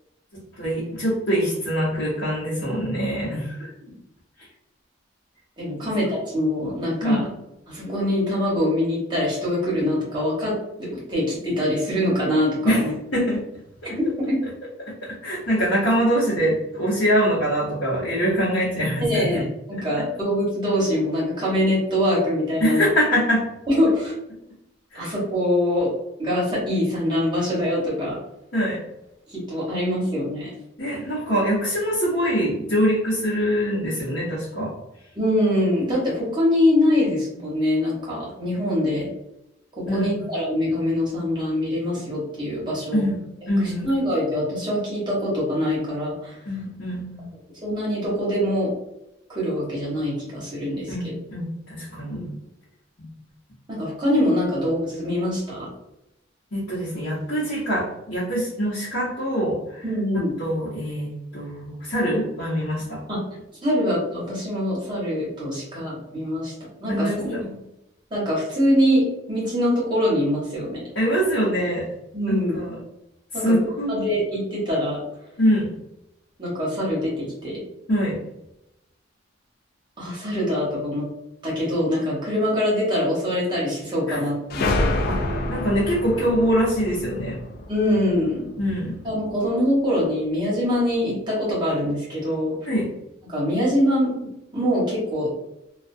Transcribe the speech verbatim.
ちょっとい、ちょっと異質な空間ですもんね。でも亀たちもなんか、うん。あそこに卵を産みに行ったら人が来るなとか分かってきてたりするのかなとか思って。なんか仲間同士で押し合うのかなとか、いろいろ考えちゃいますよね。ねえ、なんか動物同士もなんか亀ネットワークみたいなのあそこがさ、いい産卵場所だよとか、はい。きっとありますよね。で、なんか、屋久島すごい上陸するんですよね、確か。うん、だって他にないですもんね。なんか日本でここに行っうん、たらウミガメの産卵見れますよっていう場所。うん、屋うん、久島以外で私は聞いたことがないから、うん、うん、そんなにどこでも来るわけじゃない気がするんですけど。うん、うん、確かに。うん。なんか他にもなんか動物見ました？えっとですね、ヤクジか、ヤクの鹿と、うんうん。あと、えっと、猿は見ました。あ、猿は私も猿と鹿見ました。なんか猿、ありました。なんか普通に道のところにいますよね。ありますよね。なんうん。か、なんかすごい。車で行ってたら、うん。なんか猿出てきて、はい。あ、猿だとか思ったけど、なんか車から出たら襲われたりしそうかなっていう。あ、なんかね、結構凶暴らしいですよね。うん。うん。あの子供の頃に宮島に行ったことがあるんですけど、はい。なんか宮島も結構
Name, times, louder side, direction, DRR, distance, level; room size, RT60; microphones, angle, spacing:
voice 1, 0.5-3.7 7.0-7.2 12.6-12.8 13.1-13.4 13.8-14.0 14.8-14.9 15.2-19.4 22.6-23.4 24.9-25.0 28.5-28.8 30.8-34.7 39.9-40.3 42.9-43.9 46.5-47.3 50.9-52.2 53.0-53.1 56.5-59.9 60.4-63.0 66.9-67.5 70.9-71.8 72.3-72.7 73.3-74.0 75.4-75.7 77.9-78.2 84.1-84.2 85.1-87.4 88.6-88.9 92.6-92.8, equal, 70° left, -10 dB, 1.0 m, -24 dB
voice 2, 5.6-7.2 7.7-12.9 14.0-14.4 19.0-22.9 23.7-24.1 24.9-25.9 26.2-28.2 29.3-30.5 35.1-39.1 39.9-43.1 43.8-46.3 47.6-48.7 49.3-51.1 53.7-55.7 59.8-60.3 63.1-63.2 63.6-66.5 66.8-67.3 68.1-70.8 72.1-72.5 73.3-73.5 73.9-75.0 76.4-77.6 80.0-81.1 81.4-84.9 87.7-88.5 89.0-92.5 93.3-95.3, left 1 dB, 25° right, -7 dB, 1.0 m, -23 dB
sound 1, 84.5-89.0, left 2 dB, 55° left, 0.3 m, -27 dB
2.4 x 2.3 x 2.5 m, 0.86 s
head